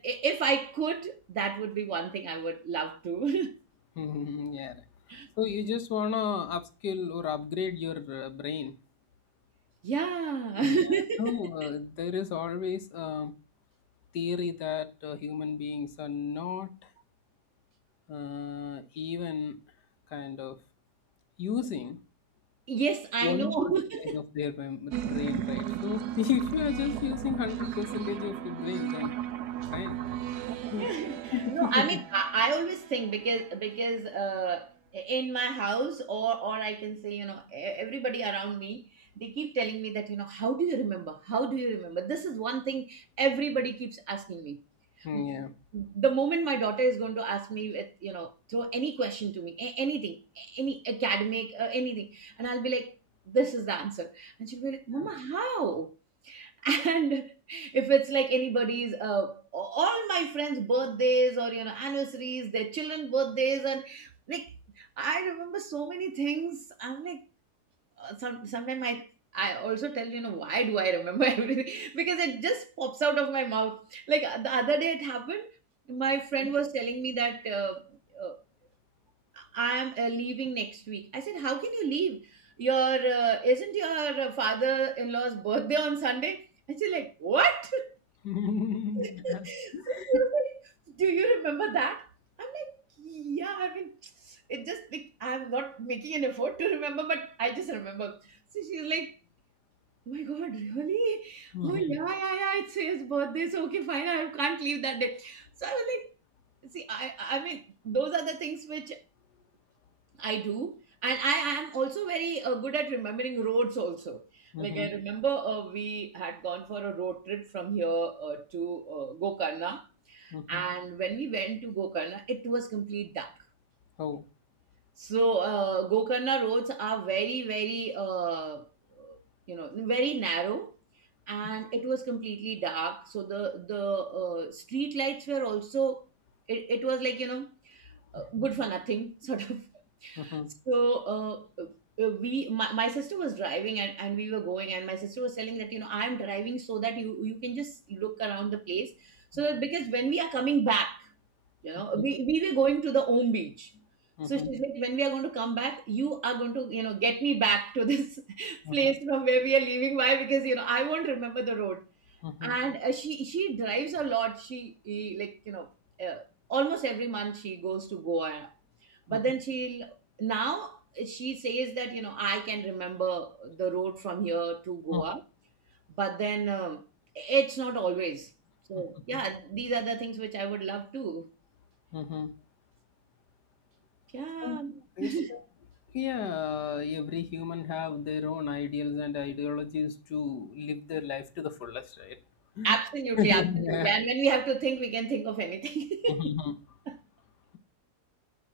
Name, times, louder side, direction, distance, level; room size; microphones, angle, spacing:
voice 1, 0.0-3.6 5.1-5.3 9.8-11.7 22.7-24.2 30.8-38.8 39.2-44.6 45.1-45.3 45.7-52.9 53.3-55.9 56.2-67.2 68.0-69.1 69.3-75.5 75.9-77.8 78.1-78.4 79.4-82.3 82.6-87.9 89.0-90.6 91.0-92.1 92.4-93.9 94.3-98.2 98.5-99.2 100.1-106.1 106.7-109.0 110.2-114.2 114.6-123.4 125.0-128.7 129.0-129.2 129.5-130.7 131.3-136.0 136.5-137.8 138.1-139.6 140.0-140.4 140.7-148.9 149.3-151.1 151.6-153.7 154.3-161.8 162.4-165.7 166.0-168.5 169.1-175.2 176.0-176.9 177.2-178.3 178.7-181.3 184.1-185.3 192.6-196.3 196.9-197.0, right 5 dB, 55° right, 0.9 m, -30 dB
voice 2, 4.0-4.8 5.4-8.7 10.6-13.3 14.1-16.8 18.1-19.6 20.1-20.6 21.4-22.0 23.2-23.7 24.0-29.1 29.7-30.0 30.7-30.9 31.3-32.0 45.0-45.5 54.9-55.1 76.4-76.5 88.2-89.5 89.7-90.1 101.5-102.0 114.5-114.9 120.3-120.6 124.0-124.2 138.4-138.5 140.2-140.5 149.3-149.4 151.8-152.1 154.2-154.5 158.6-158.8 162.2-162.6 169.1-169.2 174.9-175.0 178.7-178.8 179.1-179.2 181.9-182.3 184.4-184.6 185.0-185.4 185.9-192.2 192.6-192.8 193.2-193.9 196.1-196.5, left 7 dB, 80° left, 1.5 m, -33 dB
sound 1, 24.9-33.9, right 11 dB, 75° right, 1.2 m, -35 dB
11.5 x 4.1 x 7.5 m
omnidirectional pair, 1.8 m